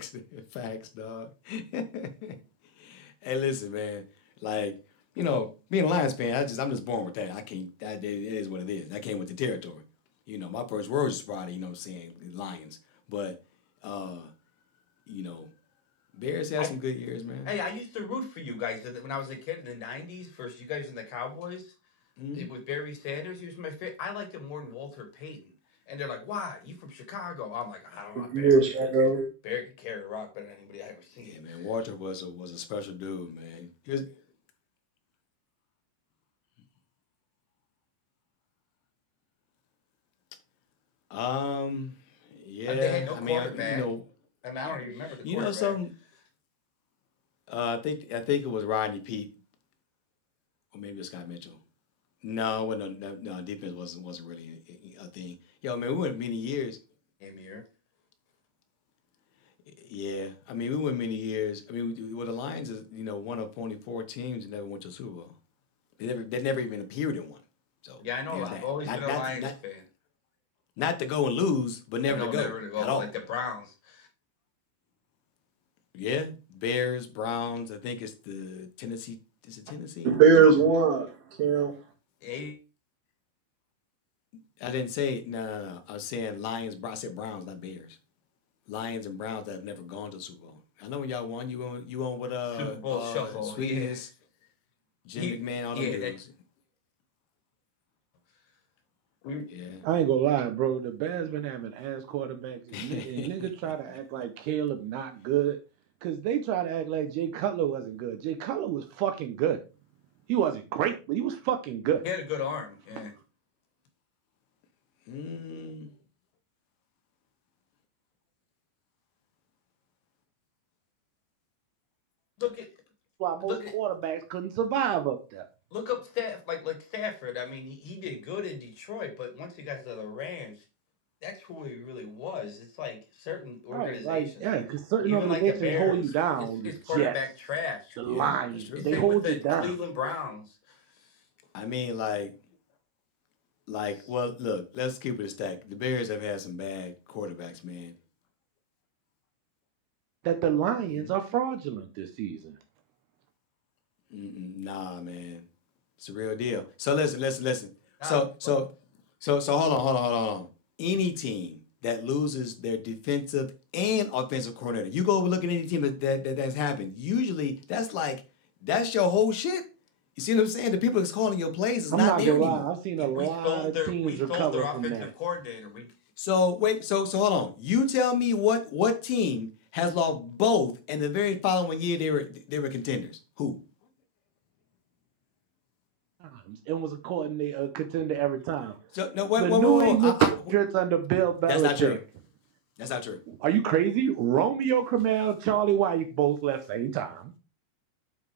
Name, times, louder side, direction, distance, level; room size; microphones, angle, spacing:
voice 1, 0.0-2.4 2.8-4.0 4.4-4.8 5.2-9.8 10.3-12.8 13.1-13.4 13.8-14.3 15.1-15.5 16.1-17.5 22.2-22.5 31.2-34.1 41.1-41.9 42.3-44.0 45.2-45.9 47.5-49.3 50.7-51.6 52.2-55.4 55.6-56.8 59.8-65.3 66.0-67.4 67.8-68.0 68.3-69.5 70.8-72.5 72.8-73.1 75.9-79.2 79.5-80.2 84.6-88.0 88.7-94.1 95.1-96.2 99.5-99.8 102.7-103.7 115.1-115.9 138.1-138.9 141.5-142.3 143.7-147.9 150.9-151.1 154.1-155.4 156.0-157.7 158.0-158.7 159.2-160.5 160.8-163.5 163.7-168.2 168.6-169.6 170.2-172.7 176.2-183.6 188.9-190.3 191.5-192.0 192.8-193.2, left 6 dB, 90° left, 3.4 m, -30 dB
voice 2, 17.5-21.7 22.3-25.5 25.9-28.9 29.4-31.7 42.7-43.8 44.4-45.7 57.2-57.6 68.0-69.8 72.1-74.1 82.2-82.6 92.5-94.0 95.2-95.4 95.7-96.2 99.2-99.5 112.0-113.1 122.4-122.7 123.4-123.7 125.7-130.6 131.2-134.5 135.1-138.0 138.8-140.8 158.0-158.2 158.4-158.6 172.2-172.5 173.0-175.9, left 7 dB, 70° left, 3.0 m, -35 dB
voice 3, 28.2-29.3 80.0-81.1 81.4-81.7, right 5 dB, 60° right, 3.4 m, -20 dB
voice 4, 99.8-105.6 106.0-109.6 110.3-112.0 123.2-125.5 133.7-137.1 138.0-139.7 150.2-152.6 156.5-156.6 171.9-175.1 186.2-188.7 189.4-192.0 193.4-197.4, right 10 dB, 80° right, 2.5 m, -27 dB
9.4 x 5.4 x 3.2 m
omnidirectional pair, 5.1 m